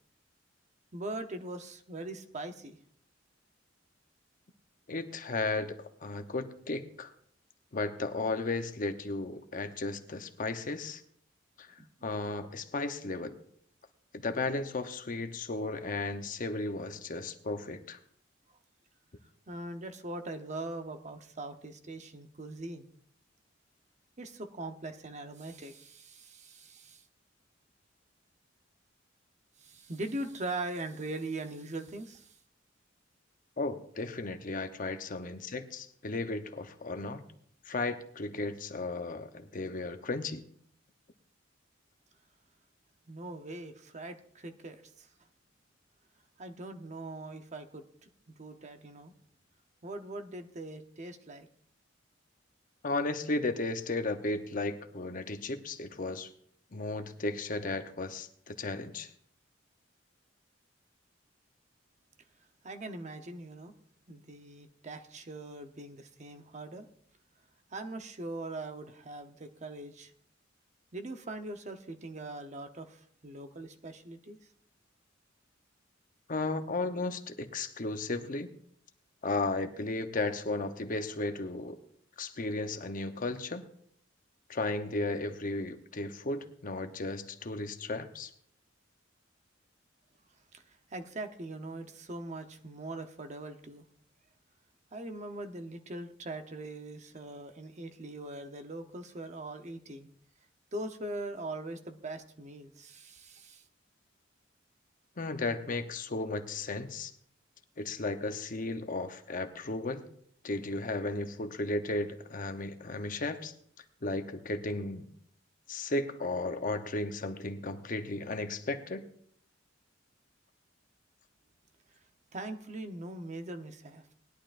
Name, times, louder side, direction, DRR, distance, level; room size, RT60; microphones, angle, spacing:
voice 1, 0.9-2.8 11.8-11.9 19.5-22.9 24.2-27.0 29.6-32.3 43.1-45.1 46.4-48.1 48.4-49.1 49.8-51.5 62.6-63.7 64.1-66.9 67.7-70.1 70.9-74.4 90.5-90.6 90.9-93.8 94.9-100.1 100.7-103.6 122.3-124.1, right 2 dB, 40° right, 7 dB, 0.8 m, -41 dB
voice 2, 4.9-7.1 7.7-11.0 11.6-13.4 14.1-18.0 33.6-37.2 37.6-40.4 52.8-56.3 56.7-59.1 76.3-78.5 79.2-81.8 82.2-83.6 84.5-88.3 105.2-107.1 107.8-110.0 110.4-113.5 114.0-115.1 115.7-119.0, left 2 dB, 45° left, 8 dB, 0.8 m, -35 dB
19.5 x 11.0 x 2.5 m, 0.63 s
head